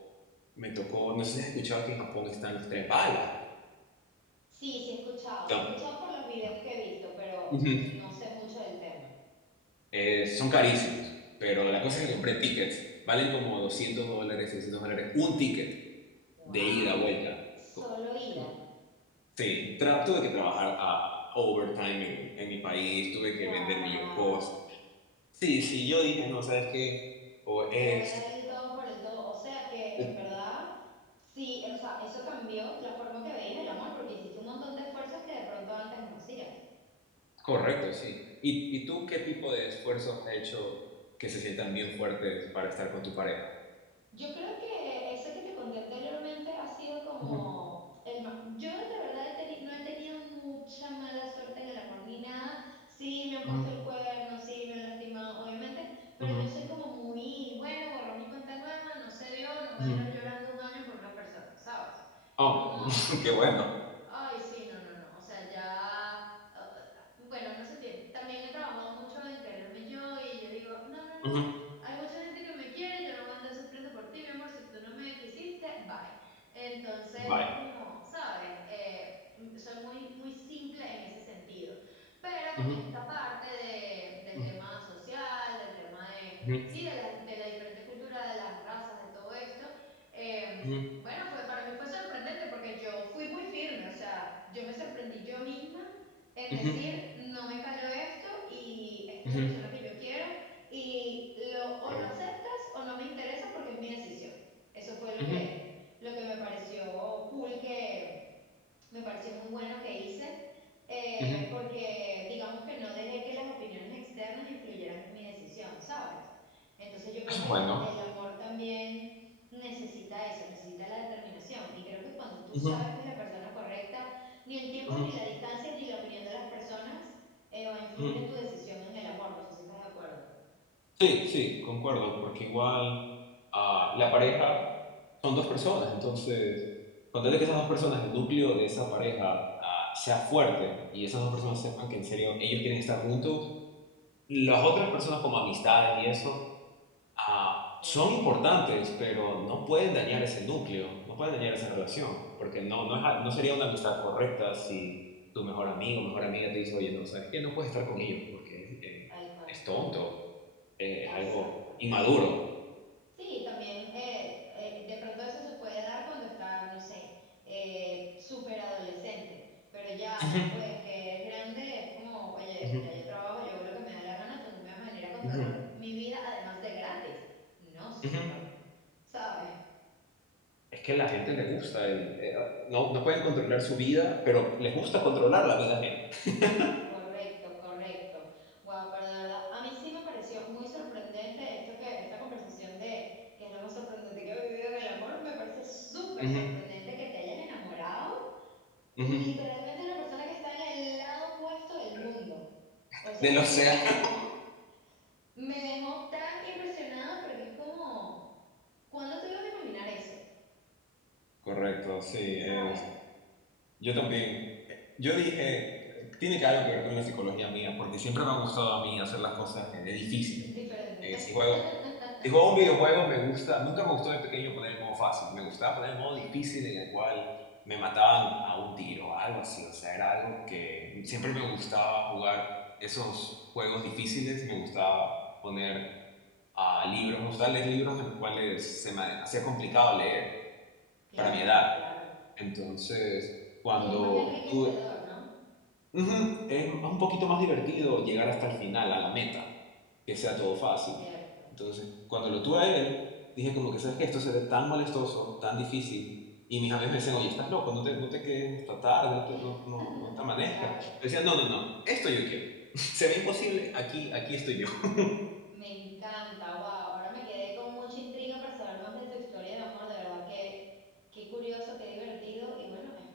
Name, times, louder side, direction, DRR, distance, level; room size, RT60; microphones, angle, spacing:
voice 1, 0.6-3.3 5.5-5.6 7.5-7.8 9.9-11.1 11.4-12.8 13.1-15.7 16.5-17.4 18.4-18.5 19.4-24.5 25.4-27.0 27.5-28.1 30.0-30.1 37.4-38.1 38.4-40.8 41.2-43.5 47.2-47.4 53.5-53.6 56.2-56.4 59.8-60.0 62.4-63.7 71.2-71.5 77.2-77.5 82.6-82.8 84.3-84.5 86.4-86.6 90.6-90.8 96.5-96.7 99.2-99.5 101.8-102.1 105.2-105.4 111.2-111.4 117.3-117.8 122.5-122.8 124.9-125.1 128.0-128.2 131.0-132.9 133.5-134.6 135.2-136.6 137.1-143.5 144.3-146.4 147.2-154.9 155.4-159.0 159.5-160.1 160.8-161.5 161.8-162.4 170.2-170.5 172.7-172.8 175.2-175.5 178.0-178.3 180.7-186.7 196.2-196.5 199.0-199.2 202.0-202.1 202.9-204.1 211.5-212.7 213.8-214.4 215.0-215.6 215.9-220.5 221.0-221.6 222.2-227.2 227.7-232.4 232.8-235.1 235.4-235.8 236.5-240.3 241.2-241.7 242.4-243.3 243.6-244.7 245.9-249.5 250.1-251.0 251.6-252.9 253.4-256.1 256.5-260.7 261.0-262.4 262.7-265.1, left 2 dB, 70° left, 3 dB, 0.3 m, -30 dB
voice 2, 4.5-5.5 5.8-9.1 11.6-12.2 16.4-16.9 17.6-18.5 23.0-24.6 27.8-30.7 31.3-36.5 38.9-39.4 44.1-47.8 48.0-62.3 62.6-63.1 64.0-66.2 66.5-71.4 71.8-86.4 86.7-95.9 96.4-104.4 104.7-105.5 106.0-108.2 108.9-116.2 116.5-119.1 119.5-127.1 127.5-130.3 134.2-134.6 136.1-136.3 141.3-141.6 147.8-148.0 149.7-150.0 151.7-152.1 159.1-159.6 161.0-161.8 163.2-167.1 167.4-169.4 169.7-177.2 177.6-178.4 179.1-179.6 181.6-181.9 186.9-193.1 193.4-198.2 199.0-202.4 203.0-204.3 205.4-208.1 208.9-210.2 212.5-212.9 220.4-222.3 231.0-231.6 241.1-242.1 243.8-245.2 248.9-249.1 251.0-251.5 259.3-259.4 259.8-260.9 265.5-270.5 271.1-273.1, left 1 dB, 70° right, -5 dB, 0.8 m, -41 dB
2.6 x 2.1 x 2.7 m, 1.2 s
head